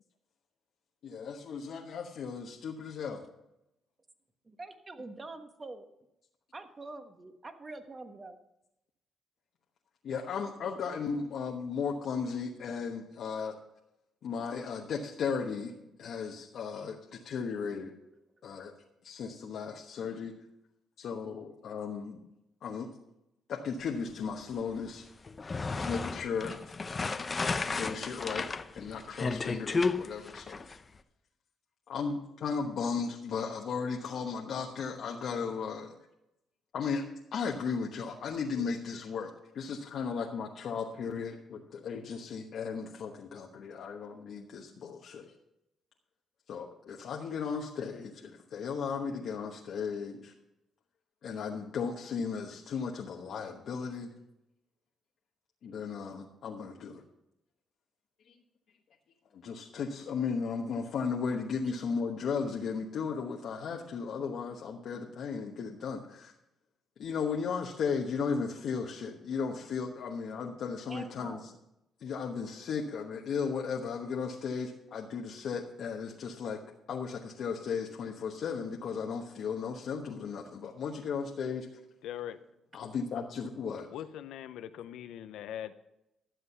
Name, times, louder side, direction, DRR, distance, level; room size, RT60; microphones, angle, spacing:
voice 1, 1.0-3.2 10.0-13.6 14.2-15.7 16.0-17.9 18.4-18.7 19.0-20.3 21.0-22.2 22.6-22.9 23.5-25.0 25.7-26.6 27.6-28.5 28.8-30.6 31.9-35.9 36.7-37.0 37.3-45.3 46.5-50.3 51.2-54.1 55.6-57.0 59.3-66.3 67.0-71.5 72.0-76.6 76.9-81.7 82.7-83.9, left 5 dB, 65° left, 0 dB, 1.2 m, -35 dB
voice 2, 4.5-5.9 6.5-8.4 70.9-71.5, right 3 dB, 30° right, 7 dB, 1.3 m, -45 dB
sound 1, 25.3-30.8, left 4 dB, 30° left, 0.7 m, -33 dB
voice 3, 82.0-82.4 83.9-85.7, left 11 dB, 85° left, 11 dB, 0.6 m, -41 dB
12.5 x 7.7 x 5.6 m, 0.87 s
cardioid pair, 90°, 0 cm